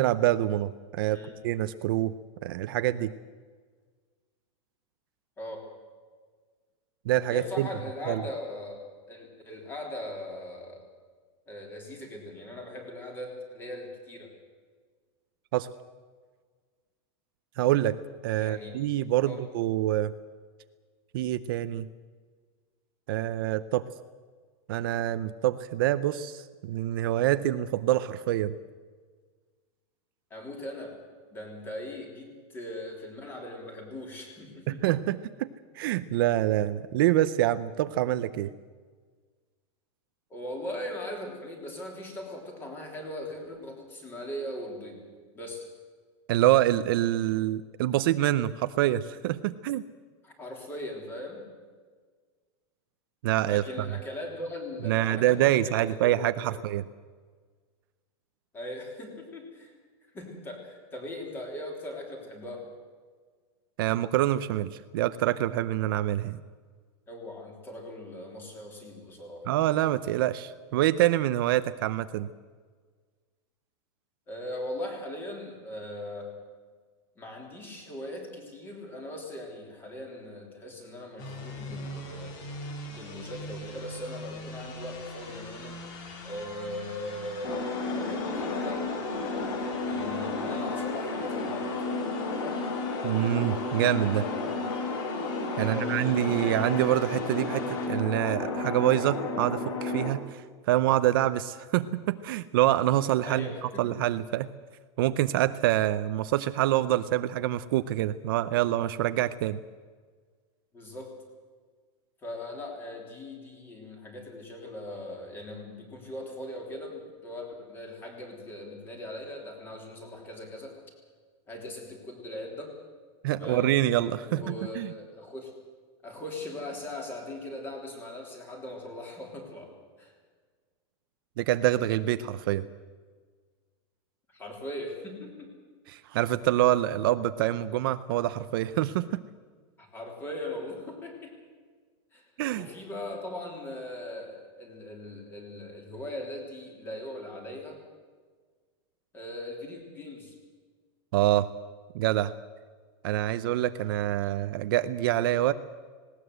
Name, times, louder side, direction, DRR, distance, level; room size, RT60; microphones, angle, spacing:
voice 1, 0.0-2.1 2.4-3.1 7.1-7.7 8.1-8.2 15.5-15.7 17.6-18.0 18.2-20.1 21.1-21.9 23.1-23.9 24.7-28.5 34.7-35.5 35.8-38.5 46.3-49.8 53.2-53.6 54.8-56.8 63.8-66.4 69.5-72.3 93.0-94.2 95.6-103.5 103.8-104.5 105.0-109.6 123.2-124.9 131.4-132.6 135.9-139.2 142.4-142.7 151.1-151.5 151.9-152.3 153.0-155.5, right 14 dB, 50° right, 12 dB, 0.6 m, -26 dB
voice 2, 7.3-10.8 11.5-14.3 18.3-18.9 19.2-19.4 30.3-31.0 31.3-34.8 40.3-45.0 45.4-45.7 50.2-51.4 53.5-56.6 58.5-59.7 60.1-62.7 67.1-69.5 74.3-76.3 77.2-82.3 82.9-85.9 86.2-87.6 87.9-89.0 89.9-91.7 95.6-96.7 103.2-103.8 110.7-111.1 112.2-120.8 121.5-122.7 123.4-123.7 124.2-125.5 126.0-129.7 130.0-130.1 134.3-135.6 139.8-141.4 142.1-142.3 142.5-147.8 149.1-150.4, left 1 dB, 15° left, 2 dB, 3.5 m, -39 dB
Jet-Fighter FX, 81.2-97.9, left 2 dB, 40° left, 4.1 m, -42 dB
sound 1, 87.4-100.1, left 3 dB, 75° left, 3.4 m, -32 dB
19.0 x 18.5 x 8.1 m, 1.5 s
supercardioid pair, 180°, 15 cm